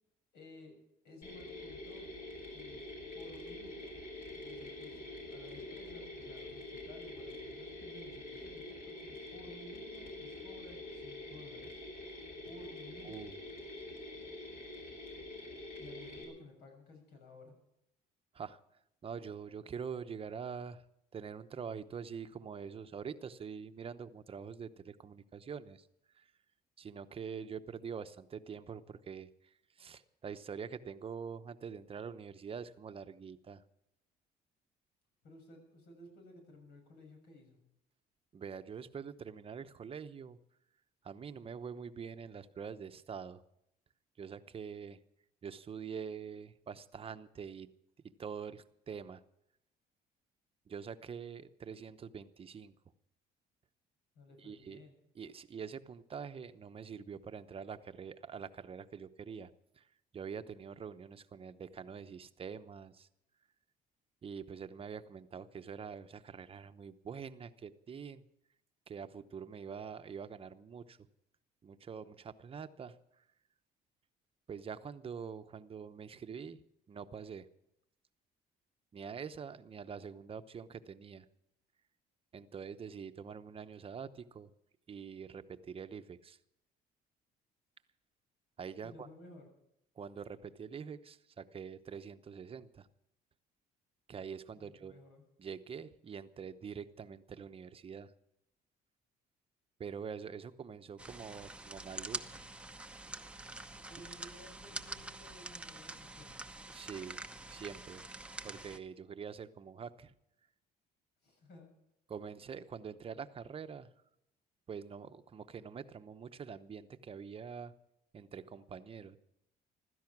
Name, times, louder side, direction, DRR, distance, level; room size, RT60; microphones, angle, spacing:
voice 1, 0.3-0.8 1.0-2.1 2.5-2.8 3.1-4.0 4.3-11.8 12.4-13.3 15.8-17.5 35.2-37.6 54.1-55.0 88.8-89.5 94.6-95.2 103.9-106.5 111.2-111.7, left 2 dB, 80° left, 3 dB, 6.8 m, -55 dB
Mechanisms, 1.2-16.2, left 1 dB, 60° left, 6.2 m, -46 dB
voice 2, 13.0-13.4 18.3-18.6 19.0-20.8 21.1-25.8 26.2-26.3 26.8-29.3 29.8-33.6 38.3-40.4 41.0-43.4 44.2-45.0 45.4-47.7 48.2-49.2 50.7-52.7 54.4-54.8 55.1-59.5 59.8-59.9 60.1-63.1 64.2-68.2 68.9-71.0 71.6-72.9 74.5-76.6 76.9-77.5 78.9-81.3 82.3-84.5 84.9-86.4 88.6-89.1 90.0-92.9 94.1-94.9 95.4-98.1 99.8-102.4 106.7-107.2 107.5-108.0 108.4-110.1 112.1-113.9 114.7-117.7 118.1-119.2, right 6 dB, 35° right, 11 dB, 0.9 m, -45 dB
sound 1, 101.0-108.8, right 2 dB, 5° right, 0.8 m, -46 dB
16.0 x 13.0 x 6.1 m, 0.80 s
cardioid pair, 110°, 17 cm